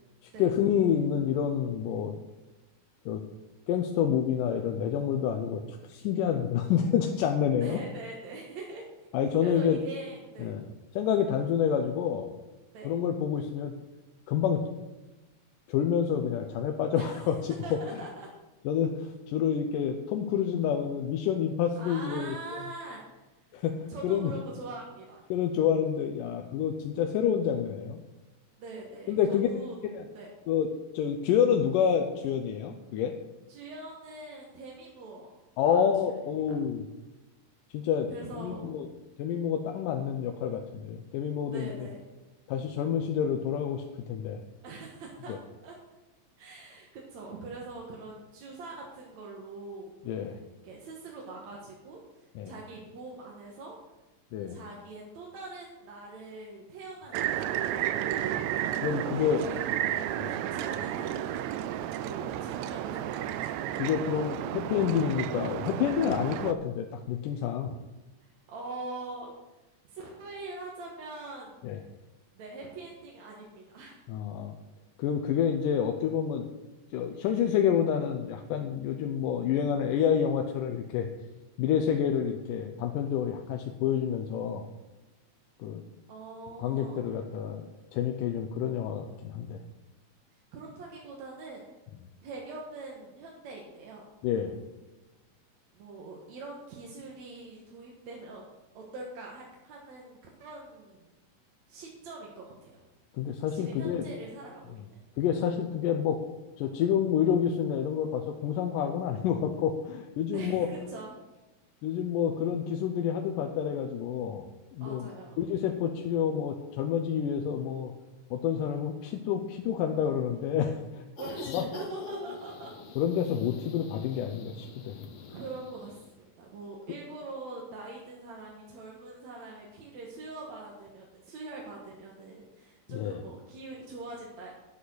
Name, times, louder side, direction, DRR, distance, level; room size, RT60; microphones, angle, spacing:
voice 1, 0.4-2.2 3.1-3.2 3.7-7.8 9.1-9.8 10.4-10.7 11.0-12.3 12.8-13.7 14.3-14.6 15.7-17.4 18.7-22.6 23.5-23.7 24.0-24.3 25.3-28.0 29.1-29.5 29.8-30.0 30.5-30.7 30.9-33.1 35.6-36.8 37.7-38.1 38.3-38.9 39.2-41.9 42.5-44.4 45.3-45.4 50.1-50.4 52.4-52.5 54.3-54.6 58.8-59.4 60.2-60.4 63.8-67.7 71.6-71.8 74.1-74.5 75.0-76.5 76.9-81.1 81.6-84.7 85.6-85.8 86.6-87.6 87.9-89.6 94.2-94.5 103.1-104.0 105.2-106.2 106.6-110.7 111.8-114.4 114.7-115.1 115.4-117.9 118.3-121.0 121.5-121.6 123.0-125.1 132.9-133.2, left 8 dB, 90° left, 4 dB, 2.4 m, -28 dB
voice 2, 7.6-8.9 9.4-10.6 12.7-13.0 17.0-17.3 17.6-18.3 21.8-23.2 23.9-25.2 28.6-29.8 30.1-30.3 33.5-35.3 35.6-36.2 38.1-38.7 41.5-42.0 44.6-45.4 45.6-45.8 46.4-49.9 50.2-50.4 50.6-53.8 54.5-57.7 57.9-58.1 59.1-61.6 62.0-63.5 67.7-67.8 68.5-69.3 69.8-71.6 72.4-74.0 86.1-87.0 90.5-91.7 92.2-94.1 95.7-98.4 98.7-101.1 101.7-102.8 103.5-104.8 110.3-111.1 114.8-115.5 121.2-122.7 125.3-134.5, right 3 dB, 65° right, -2 dB, 2.5 m, -43 dB
sound 1, 57.1-66.5, right 11 dB, 80° right, 1.7 m, -32 dB
sound 2, 121.2-126.1, left 4 dB, 70° left, 1.3 m, -44 dB
9.9 x 8.4 x 6.3 m, 1.1 s
omnidirectional pair, 3.7 m